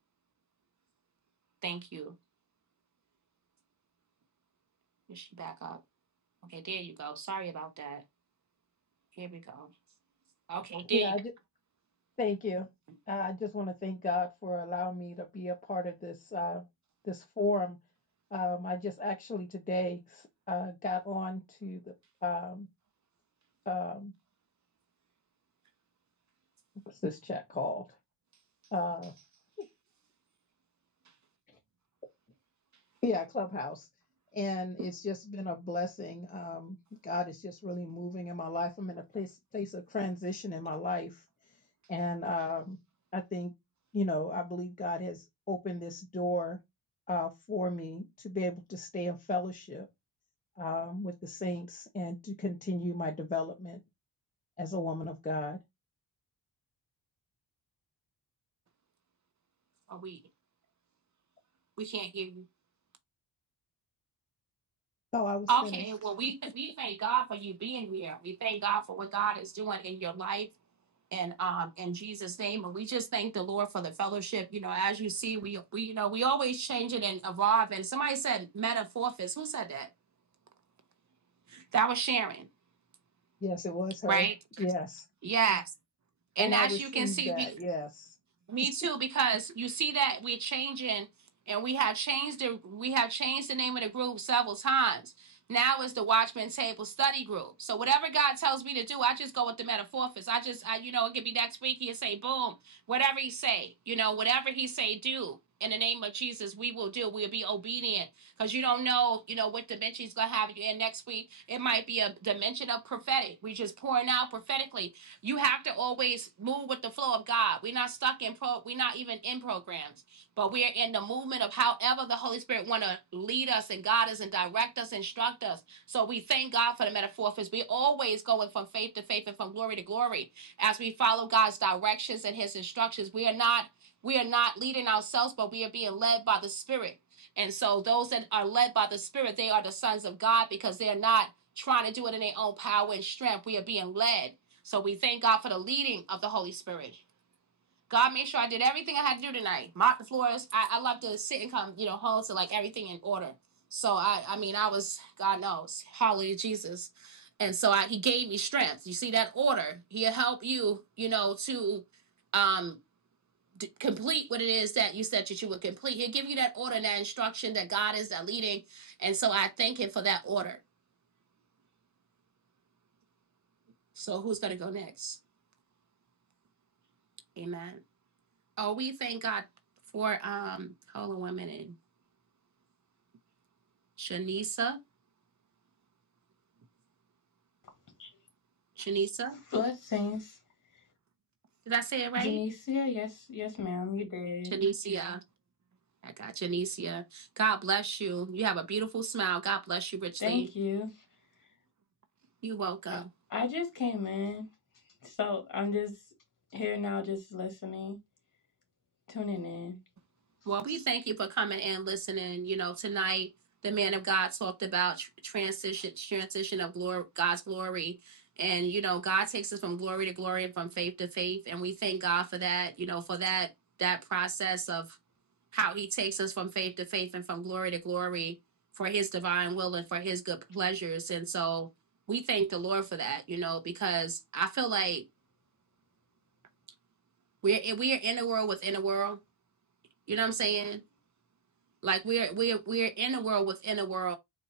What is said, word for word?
Thank you. Is she back up? Okay, there you go. Sorry about that. Here we go. Okay, there Yeah, you I just, thank you. Uh, I just want to thank God for allowing me to be a part of this uh, this forum. Um, I just actually today s- uh, got on to the um, um, what's this chat called? Uh, yeah, Clubhouse, and it's just been a blessing. Um, God is just really moving in my life. I'm in a place place of transition in my life, and um, I think, you know, I believe God has opened this door uh, for me to be able to stay in fellowship um, with the saints and to continue my development as a woman of God. are we we can't hear you. Oh, I was Okay, finished. well we we thank God for you being here. We thank God for what God is doing in your life and um in Jesus' name. And we just thank the Lord for the fellowship. You know, as you see, we we you know we always change it and evolve. And somebody said metamorphosis. Who said that? That was Sharon, Yes, it was her. right? Yes. Yes. And And I as you can received see, we, that. Yes. me too, because you see that we're changing and we have changed the we have changed the name of the group several times. Now it's the Watchman Table Study Group. So whatever God tells me to do, I just go with the metamorphosis. I just I you know, it could be next week, he'll say, boom, whatever he say, you know, whatever he say, do. In the name of Jesus, we will do. We'll be obedient because you don't know, you know, what dimension he's gonna have you in next week. It might be a dimension of prophetic. We just pouring out prophetically. You have to always move with the flow of God. We're not stuck in pro. We're not even in programs, but we're in the movement of however the Holy Spirit want to lead us and guide us and direct us, instruct us. So we thank God for the metamorphosis. We always going from faith to faith and from glory to glory as we follow God's directions and His instructions. We are not. We are not leading ourselves, but we are being led by the Spirit. And so those that are led by the Spirit, they are the sons of God because they're not trying to do it in their own power and strength. We are being led. So we thank God for the leading of the Holy Spirit. God made sure I did everything I had to do tonight. Mop the floors. I, I love to sit and come, you know, home to like everything in order. So I, I mean, I was, God knows, hallelujah, Jesus. And so I, He gave me strength. You see that order? He'll help you, you know, to um d- complete what it is that you said that you would complete. He'll give you that order, that instruction that God is that leading. And so I thank Him for that order. So who's going to go next? Amen. Oh, we thank God for, um, hold on one minute. Shanisa. Shanisa. Blessings. Did I say it right? Janicia, yes, yes, ma'am, you did. Janicia. I got Janicia. God bless you. You have a beautiful smile. God bless you richly. Thank you. You're welcome. I just came in, so I'm just here now, just listening, tuning in. Well, we thank you for coming and listening. You know, tonight the man of God talked about tr- transition, transition of glory, God's glory, and you know, God takes us from glory to glory and from faith to faith, and we thank God for that. You know, for that that process of how He takes us from faith to faith and from glory to glory for His divine will and for His good pleasures, and so we thank the Lord for that. You know, because I feel like we're we are in a world within a world. You know what I'm saying? Like we're we're we're in a world within a world.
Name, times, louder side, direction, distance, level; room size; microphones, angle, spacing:
voice 1, 1.6-2.1 5.1-5.8 6.5-8.0 9.2-9.7 10.5-11.1 59.9-60.2 61.8-62.4 65.5-70.5 71.1-79.9 81.5-82.5 84.1-84.3 85.2-85.6 86.4-87.5 88.5-91.1 91.5-133.7 134.0-141.3 141.6-144.3 144.6-147.0 147.9-153.3 153.7-161.8 162.3-162.8 163.8-170.6 174.0-175.2 177.4-177.8 178.6-179.4 179.9-181.7 184.0-184.8 188.8-189.4 191.7-192.4 194.5-195.2 196.0-200.5 202.4-203.1 210.5-213.3 213.6-223.5 223.8-224.9 225.5-228.3 228.8-231.7 232.1-235.0 237.4-239.2 240.1-240.8 241.8-244.2, right 6 dB, 45° right, 0.8 m, -31 dB
voice 2, 10.9-11.3 12.2-12.7 13.1-16.6 17.0-17.8 18.3-21.8 22.2-22.7 23.7-24.1 26.9-27.8 28.7-29.1 33.0-33.9 34.3-36.8 37.0-41.2 41.9-42.8 43.1-43.5 43.9-46.6 47.1-49.9 50.6-53.8 54.6-55.6 65.1-65.8 83.4-84.3 84.6-84.9 86.4-88.1, left 2 dB, 20° left, 0.8 m, -34 dB
voice 3, 189.5-190.4 192.2-194.5 200.2-200.9 202.9-203.0 203.3-204.5 205.0-205.9 206.5-208.0 209.1-209.8, left 5 dB, 55° left, 1.8 m, -33 dB
4.2 x 2.6 x 4.1 m
wide cardioid pair, 120°, 40 cm